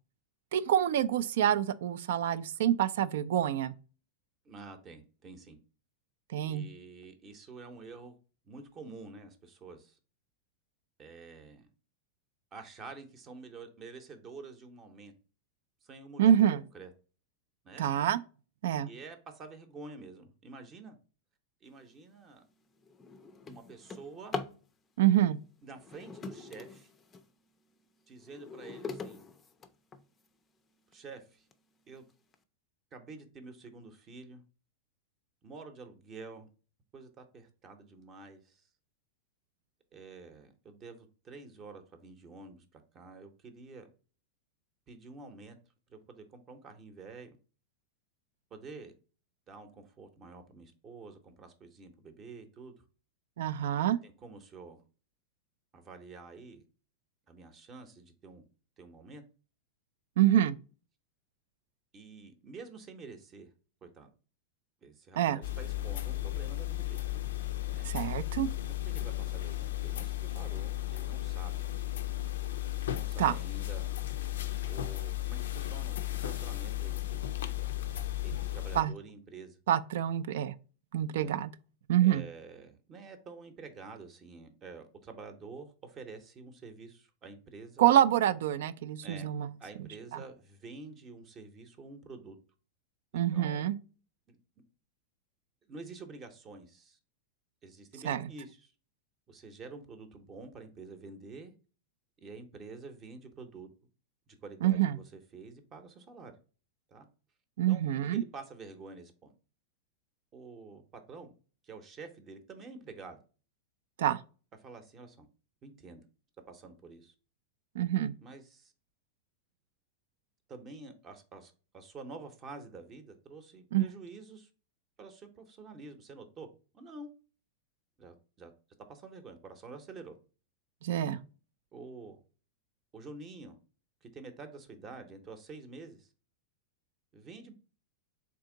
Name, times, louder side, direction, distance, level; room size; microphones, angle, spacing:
voice 1, 0.5-3.7 6.3-6.7 16.2-16.6 17.8-18.2 18.6-18.9 25.0-25.4 53.4-54.0 60.2-60.6 65.2-65.4 67.8-68.5 73.2-73.4 78.7-78.9 79.7-80.5 80.9-81.5 81.9-82.2 87.8-89.5 90.1-90.2 93.1-93.8 98.0-98.3 104.6-105.0 107.6-108.2 114.0-114.2 117.8-118.1 123.7-123.9 130.8-131.2, right 11 dB, 75° right, 0.3 m, -26 dB
voice 2, 4.4-5.6 6.4-8.2 8.5-10.0 11.0-11.7 12.5-15.1 15.8-16.9 17.6-17.8 18.9-21.0 21.6-22.4 23.5-24.3 25.6-26.9 28.1-29.3 30.9-31.5 31.9-32.0 32.9-34.4 35.4-36.5 36.9-38.7 39.9-43.9 44.9-45.6 45.9-47.4 48.5-48.9 49.5-52.8 54.0-54.8 55.7-56.6 57.3-58.4 58.8-59.2 61.9-63.5 63.8-64.1 64.8-67.0 67.6-67.9 68.8-71.6 72.9-73.9 74.7-77.2 78.2-79.6 81.1-81.4 82.0-87.9 89.0-89.3 89.6-92.4 93.1-93.7 94.3-94.4 95.7-97.0 97.6-98.7 99.3-101.5 102.2-103.7 104.4-106.3 106.9-107.0 107.7-109.3 110.3-111.3 111.6-113.2 114.6-115.3 115.6-116.0 116.5-117.1 118.2-118.7 120.5-124.5 125.0-126.5 126.7-127.1 128.0-128.5 128.9-130.1 131.7-132.2 132.9-133.6 134.0-136.1 137.1-137.5, right 4 dB, 30° right, 0.7 m, -48 dB
Drawer open or close, 22.0-22.2 22.7-24.6 25.7-27.3 27.8-30.3 30.9-31.0 31.5-31.6 32.0-32.3, left 4 dB, 20° left, 0.4 m, -43 dB
sound 1, 65.4-78.8, left 15 dB, 85° left, 0.4 m, -35 dB
3.5 x 2.7 x 3.7 m
supercardioid pair, 135°, 0 cm